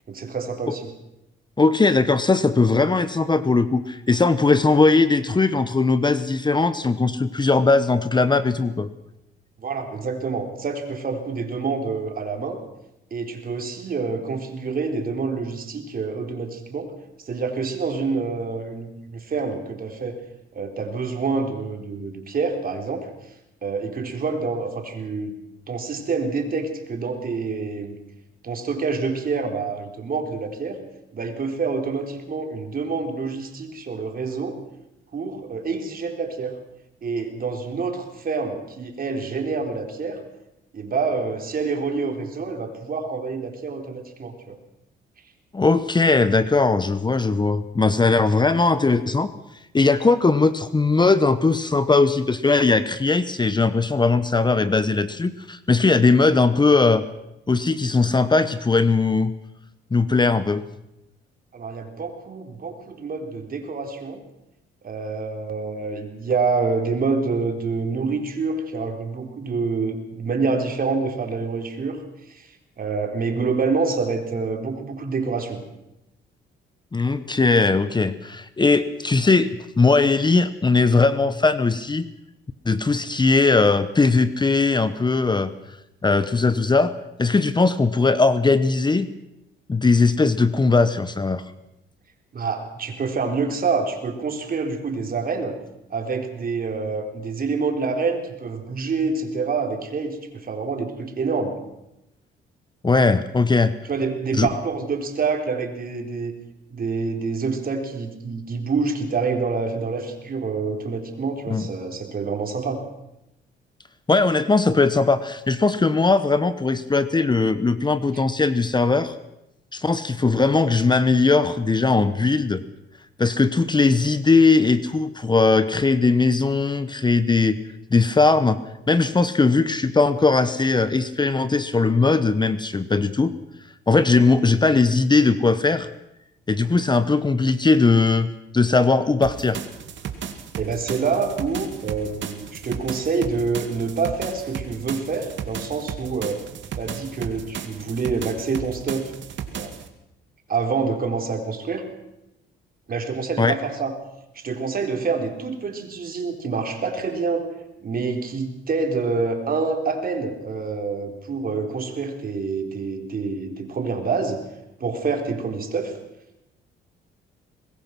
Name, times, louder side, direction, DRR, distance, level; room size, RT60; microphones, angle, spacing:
voice 1, 0.1-0.9 9.6-12.6 13.1-16.9 17.2-20.2 20.5-23.1 23.6-25.4 25.7-28.0 28.4-30.8 31.1-34.6 35.1-36.5 37.0-40.2 40.7-44.6 61.5-64.2 64.8-72.0 72.3-75.6 92.3-95.6 95.9-101.6 103.9-106.3 106.7-112.8 118.1-118.2 140.6-146.4 146.7-149.1 149.5-149.7 150.5-151.9 152.9-153.9 154.3-157.5 157.8-164.4 164.8-165.9, right 4 dB, 45° right, 4 dB, 4.2 m, -27 dB
voice 2, 1.6-8.9 45.5-49.3 49.7-57.1 57.5-59.3 59.9-60.6 76.9-79.5 79.8-82.1 82.6-85.5 86.0-86.9 87.2-89.1 89.7-91.4 102.8-103.7 104.3-104.5 111.5-111.6 114.1-119.1 119.7-122.6 123.2-127.6 127.9-128.6 128.9-133.3 133.9-135.9 136.5-139.6 153.4-153.6, left 3 dB, 20° left, 13 dB, 1.0 m, -19 dB
sound 1, 139.2-149.9, right 7 dB, 70° right, 2.3 m, -34 dB
23.0 x 20.5 x 6.1 m, 0.88 s
cardioid pair, 90°, 20 cm